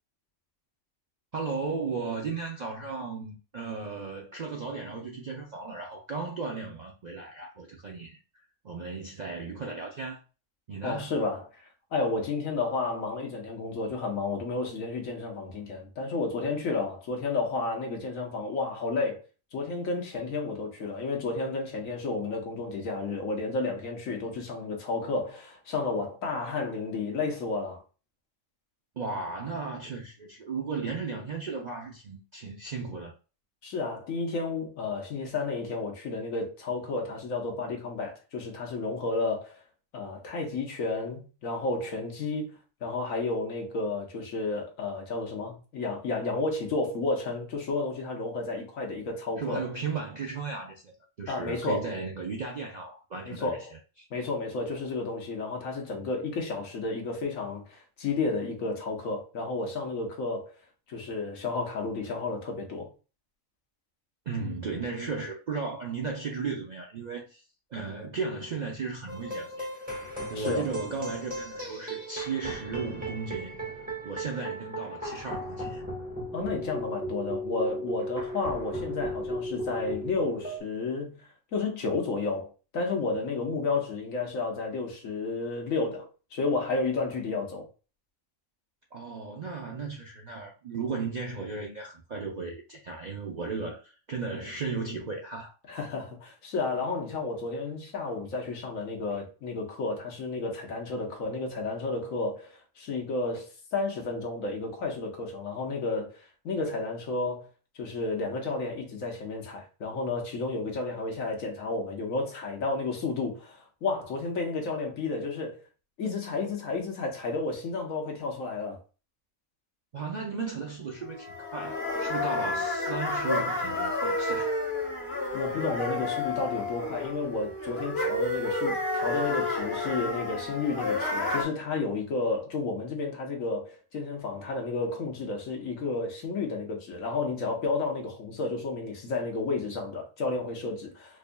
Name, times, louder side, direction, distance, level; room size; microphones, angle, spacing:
voice 1, 1.3-8.2 8.6-10.2 10.7-11.1 29.0-33.1 49.4-53.8 64.3-67.4 67.7-69.7 70.3-73.6 74.0-75.8 88.9-95.5 119.9-124.6, right 4 dB, 60° right, 0.4 m, -35 dB
voice 2, 10.8-11.6 11.9-19.2 19.5-27.8 33.6-39.6 39.9-49.6 51.3-51.9 53.2-53.6 54.1-60.5 60.9-62.9 70.3-70.7 76.3-81.2 81.5-87.7 95.7-107.5 107.7-115.6 116.0-118.8 125.3-141.2, left 3 dB, 80° left, 1.4 m, -32 dB
sound 1, 69.1-80.6, equal, 5° right, 1.2 m, -36 dB
sound 2, 121.2-131.4, left 2 dB, 45° left, 1.8 m, -30 dB
4.8 x 2.6 x 2.2 m
omnidirectional pair, 1.4 m